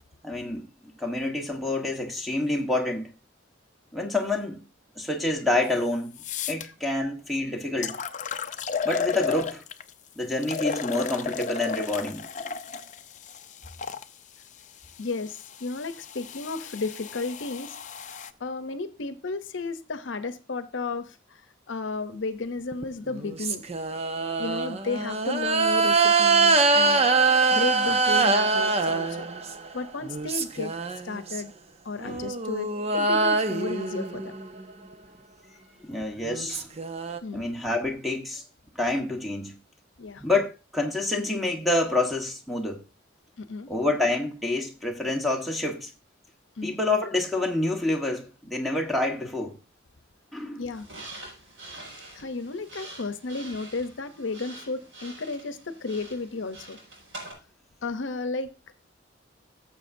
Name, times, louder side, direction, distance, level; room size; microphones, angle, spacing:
voice 1, 0.2-3.1 3.9-4.6 5.0-6.2 6.5-8.0 8.8-9.6 10.1-12.2 32.0-32.3 35.8-36.7 37.3-38.4 38.7-39.6 40.2-42.8 43.7-45.9 46.6-49.6 50.3-50.6, left 2 dB, ahead, 1.3 m, -27 dB
sound 1, 5.7-5.8 6.2-6.6 7.3-7.4 7.8-9.9 10.4-14.0 14.9-18.3, left 6 dB, 40° left, 0.5 m, -34 dB
voice 2, 15.0-17.8 18.4-21.4 21.7-23.6 24.4-27.1 27.5-29.3 29.7-30.7 31.0-31.5 31.8-32.7 32.9-34.4 37.2-37.5 40.0-40.2 43.4-43.7 46.6-46.8 50.6-50.9 52.1-56.8 57.8-58.5, left 3 dB, 75° left, 0.7 m, -33 dB
sound 2, 22.7-29.7 30.0-31.4 32.0-34.6 35.9-36.0 36.2-37.2, right 4 dB, 30° right, 0.6 m, -24 dB
sound 3, 50.7-57.3, right 2 dB, 65° right, 5.8 m, -45 dB
14.5 x 7.3 x 2.6 m
head